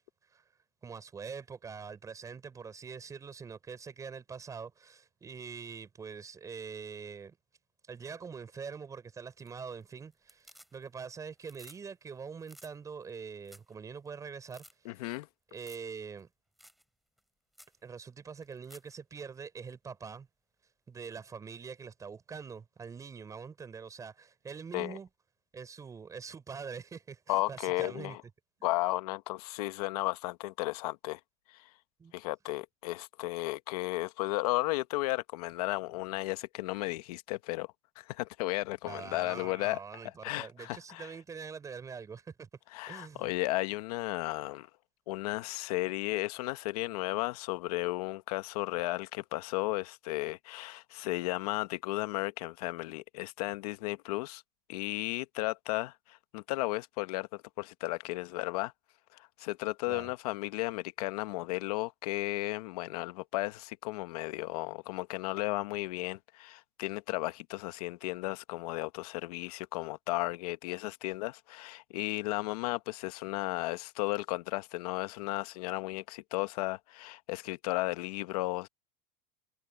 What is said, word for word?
como a su época, al presente, por así decirlo, sino que él se queda en el pasado y pues eh, él llega como enfermo porque está lastimado, en fin. Lo que pasa es que a medida que va aumentando, eh, como el niño no puede regresar, uh-huh. eh, resulta y pasa que el niño que se pierde es el papá de la familia que lo está buscando al niño, me hago entender, o sea, él mismo sí. es su es su padre, okay. básicamente. Wow, no, entonces sí suena bastante interesante. Fíjate, este, que después de ahora yo te voy a recomendar una, ya sé que no me dijiste, pero te voy a recomendar ah, alguna. No, no importa. De hecho, sí también tenía ganas de verme algo. Oye, hay una, una serie, es una serie nueva sobre un caso real que pasó, este, se llama The Good American Family, está en Disney Plus y trata, no te la voy a spoilear tanto por si te la quieres ver, ¿va? Se trata de una familia americana modelo que, bueno, el papá es así como medio, como que no le va muy bien. Tiene trabajitos así en tiendas como de autoservicio, como Target y esas tiendas. Y la mamá, pues es una, es todo el contraste, ¿no? Es una señora muy exitosa, escritora de libros.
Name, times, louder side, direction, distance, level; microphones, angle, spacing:
voice 1, 0.8-7.4 7.9-14.6 15.5-16.3 17.8-20.3 20.9-25.1 25.5-28.2 32.0-32.1 38.8-42.5 42.9-43.3 59.9-60.1, right 6 dB, 15° right, 4.9 m, -44 dB
sound 1, 9.3-9.8 10.1-11.0 11.3-11.8 12.1-12.2 12.4-12.7 13.1-13.2 13.4-13.7 14.0-14.1 14.5-14.7 15.6-15.9 16.2-16.3 16.6-16.8 17.2-17.3 17.5-17.8 18.4-18.9 21.1-21.2, equal, ahead, 5.7 m, -56 dB
voice 2, 14.8-15.3 24.7-25.0 27.3-28.2 28.6-31.2 31.5-31.7 32.1-37.7 38.0-39.8 40.2-41.1 42.7-44.7 45.1-54.4 54.7-58.7 59.1-78.7, left 20 dB, 70° left, 1.1 m, -34 dB
supercardioid pair, 160°, 20 cm